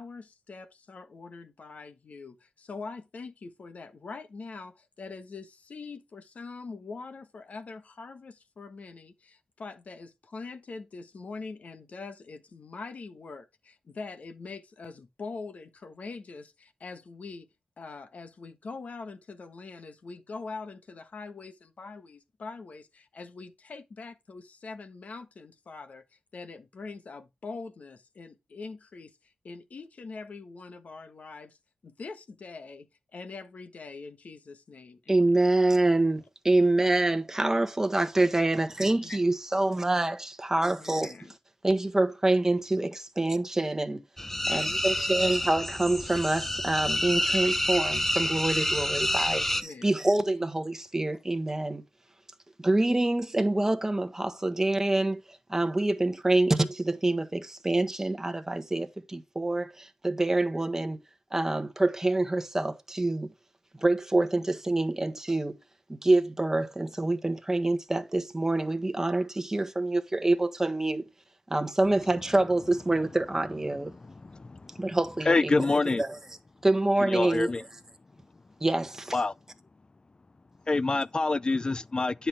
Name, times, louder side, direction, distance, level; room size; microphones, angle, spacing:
voice 1, 0.0-17.5 17.8-31.6 31.8-35.3 39.0-39.2 40.8-41.3 44.4-44.7 49.2-49.9, left 4 dB, 65° left, 1.3 m, -43 dB
voice 2, 35.1-41.1 41.6-44.0 44.5-49.4 49.8-51.8 52.6-61.0 61.3-63.3 63.8-65.6 65.9-71.1 71.5-73.9 74.8-76.2 76.6-77.5 78.6-79.2, right 2 dB, 15° right, 1.3 m, -26 dB
sound 1, 44.2-49.6, left 1 dB, 10° left, 0.8 m, -28 dB
voice 3, 74.2-74.8 75.3-76.0 77.0-77.6 79.1-79.3 80.7-82.3, left 3 dB, 35° left, 0.4 m, -26 dB
9.8 x 5.8 x 3.5 m
wide cardioid pair, 80°, 3 cm